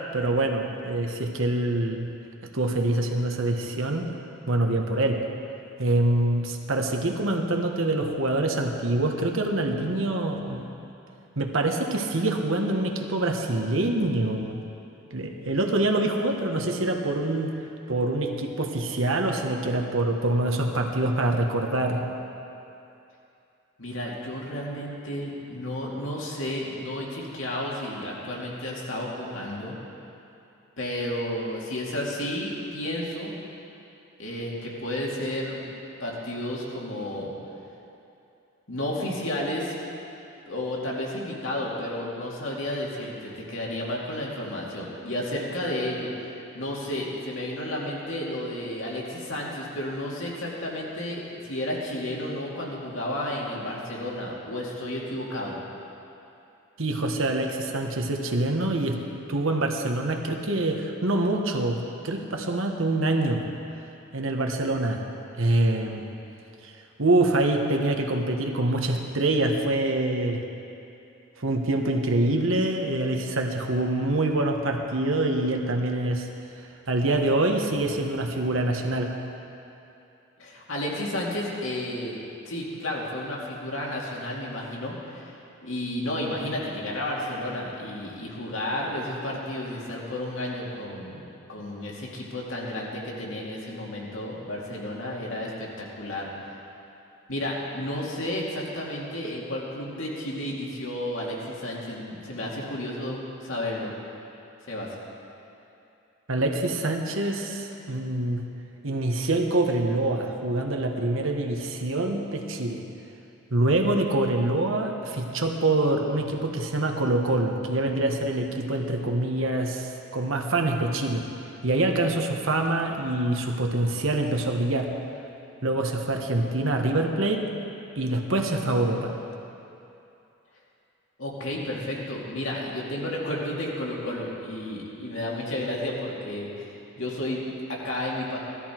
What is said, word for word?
pero bueno, eh, si es que él estuvo feliz haciendo esa decisión, bueno, bien por él. Em, para seguir comentándote de los jugadores antiguos, creo que Ronaldinho me parece que sigue jugando en un equipo brasileño. El otro día lo vi jugar, pero no sé si era por un, por un equipo oficial o si era por, por uno de esos partidos para recordar. Mira, yo realmente no, no sé, no he chequeado si actualmente ha estado jugando, pero si es así, pienso eh, que puede ser partidos como no oficiales o tal vez invitado, pero no sabría decirte, te quedaría mal con la información. Y acerca de ello, no sé, se me vino a la mente lo de Alexis Sánchez, pero no sé exactamente si era chileno o no cuando jugaba en el Barcelona, o estoy equivocado. Sí, José Alexis Sánchez es chileno y estuvo en Barcelona, creo que no mucho, creo que pasó más de un año en el Barcelona. Eh, uf, ahí tenía que competir con muchas estrellas, fue, fue un tiempo increíble. Eh, Alexis Sánchez jugó muy buenos partidos y él también es, al día de hoy, sigue siendo una figura nacional. Alexis Sánchez, eh, sí, claro, fue una figura nacional, me imagino. Y no, imagínate llegar a Barcelona y, y jugar esos partidos y estar por un año con, con ese equipo tan grande que tenía en ese momento Barcelona, era espectacular. Mira, no sé exactamente en cuál club de Chile inició Alexis Sánchez, se me hace curioso saberlo, Sebas. Alexis Sánchez mmm, inició en Cobreloa, jugando en la primera división de Chile. Luego de Cobreloa fichó por un equipo que se llama Colo-Colo, que ya vendría a ser el equipo, entre comillas, con más fans de Chile. Y ahí alcanzó su fama y su potencial empezó a brillar. Luego se fue a Argentina, a River Plate, y después se fue a Europa. Ok, perfecto. Mira, yo tengo recuerdos de Colo-Colo y, y me da mucha gracia porque yo soy acá en mi país.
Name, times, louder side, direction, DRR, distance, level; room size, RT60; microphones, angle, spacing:
voice 1, 0.1-2.1 2.5-4.1 4.5-5.2 5.8-10.6 11.4-14.6 15.1-17.5 17.9-22.0 56.8-59.0 59.3-63.4 64.1-65.0 65.3-66.0 66.6-66.7 67.0-70.4 71.4-76.3 76.9-79.1 106.3-108.4 108.8-112.8 113.5-121.2 121.6-124.9 125.6-127.5 128.0-129.1, right 2 dB, 75° right, 3 dB, 1.3 m, -25 dB
voice 2, 23.8-29.7 30.8-33.4 34.2-35.7 36.0-37.3 38.7-39.7 40.5-55.6 80.4-82.2 82.5-85.3 85.6-96.3 97.3-103.9 104.7-105.0 131.2-138.4, left 1 dB, 75° left, -3 dB, 2.4 m, -32 dB
17.0 x 13.0 x 4.5 m, 2.8 s
head